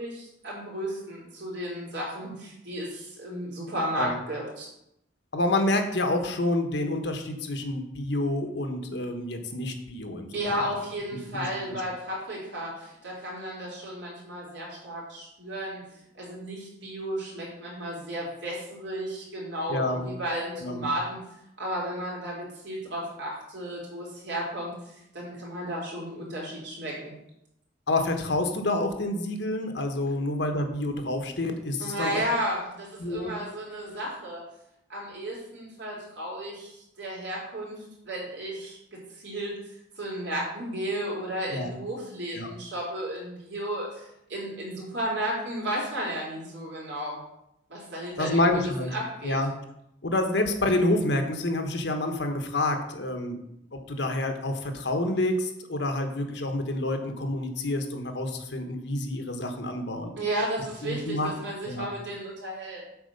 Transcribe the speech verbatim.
Ich am größten zu den Sachen, die es im Supermarkt Ja. gibt. Aber man merkt ja auch schon den Unterschied zwischen Bio und, ähm, jetzt nicht Bio im Ja, auf Supermarkt. jeden Wie wie Fall bei Paprika. Da kann man das schon manchmal sehr stark spüren. Also, nicht Bio schmeckt manchmal sehr wässrig, genauso Ja, wie bei den ja. Tomaten. Aber wenn man da gezielt drauf achtet, wo es herkommt, dann kann man da schon 'n Unterschied schmecken. Aber vertraust du da auch den Siegeln? Also, nur weil da Bio draufsteht, ist es dann Na auch ja, das ist immer Bio? so 'ne Sache. Am ehesten vertraue ich der Herkunft, wenn ich gezielt zu den Märkten gehe oder in Ja, Hofläden ja. shoppe in Bio. In in Supermärkten weiß man ja nie so genau, was da hinter Das den meine ich Kulissen halt, abgeht. ja. Oder selbst bei den Hofmärkten, deswegen habe ich dich ja am Anfang gefragt, ähm, ob du daher halt auf Vertrauen legst oder halt wirklich auch mit den Leuten kommunizierst, um herauszufinden, wie sie ihre Sachen anbauen. Ja, das ist wichtig, dass man sich mal Ja. mit denen unterhält.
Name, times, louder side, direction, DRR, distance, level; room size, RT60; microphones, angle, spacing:
voice 1, 0.0-4.7 10.3-15.8 16.1-21.2 21.6-24.7 25.1-27.1 31.8-34.4 34.9-38.8 39.2-39.5 40.0-47.2 47.7-49.4 60.2-62.8, right 1 dB, 65° right, -4 dB, 3.8 m, -33 dB
voice 2, 5.3-10.4 10.6-10.7 11.3-11.4 19.7-20.0 20.6-20.8 27.9-32.2 33.0-33.3 41.5-41.7 42.3-42.5 48.2-48.9 49.2-49.5 50.0-53.4 53.7-60.1 60.8-61.3 61.7-61.8, left 1 dB, 65° left, 5 dB, 1.2 m, -28 dB
8.4 x 4.4 x 6.6 m, 0.80 s
head